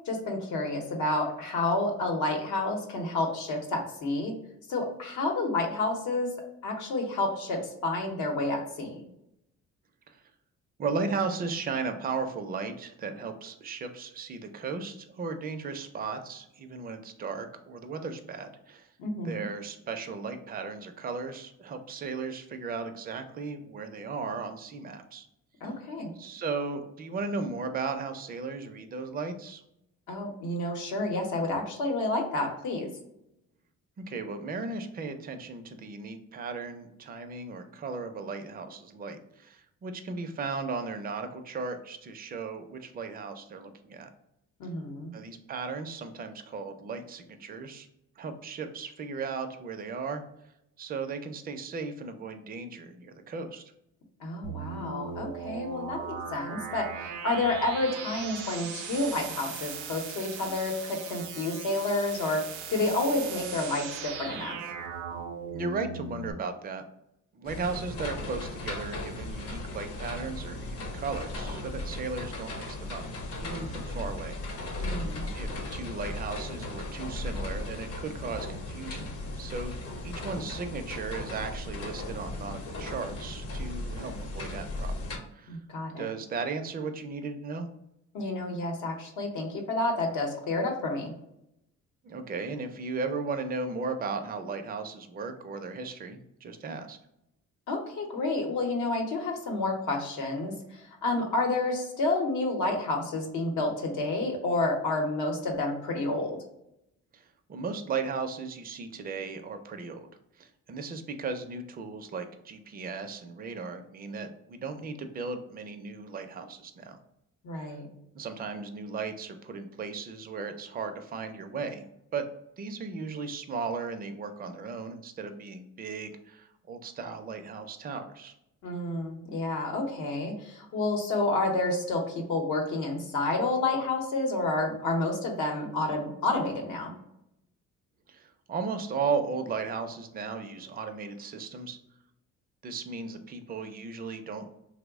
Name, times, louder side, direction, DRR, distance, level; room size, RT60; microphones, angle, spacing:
voice 1, 0.1-4.3 4.7-6.3 6.6-9.0 19.0-19.5 25.6-26.1 30.1-32.9 44.6-45.1 54.2-62.4 62.7-64.6 74.8-75.3 85.5-86.0 88.1-91.1 97.7-106.4 117.4-117.8 128.6-136.9, left 2 dB, 80° left, 1 dB, 0.8 m, -30 dB
voice 2, 10.8-18.9 19.2-25.3 26.2-29.6 34.0-44.1 45.1-47.9 48.2-50.2 50.8-53.6 65.5-66.8 67.3-73.0 73.3-74.3 75.3-79.1 79.4-79.7 80.0-85.6 86.0-87.7 92.0-97.0 107.1-110.1 110.4-117.0 117.6-117.8 118.1-121.9 122.1-122.2 122.6-128.3 138.1-141.8 142.6-144.5, right 4 dB, 30° right, 6 dB, 0.4 m, -36 dB
sound 1, 54.4-66.3, right 6 dB, 85° right, 0.5 m, -39 dB
sound 2, 67.4-85.2, left 2 dB, 50° left, 0.7 m, -36 dB
2.9 x 2.1 x 3.4 m, 0.81 s
cardioid pair, 90°, 30 cm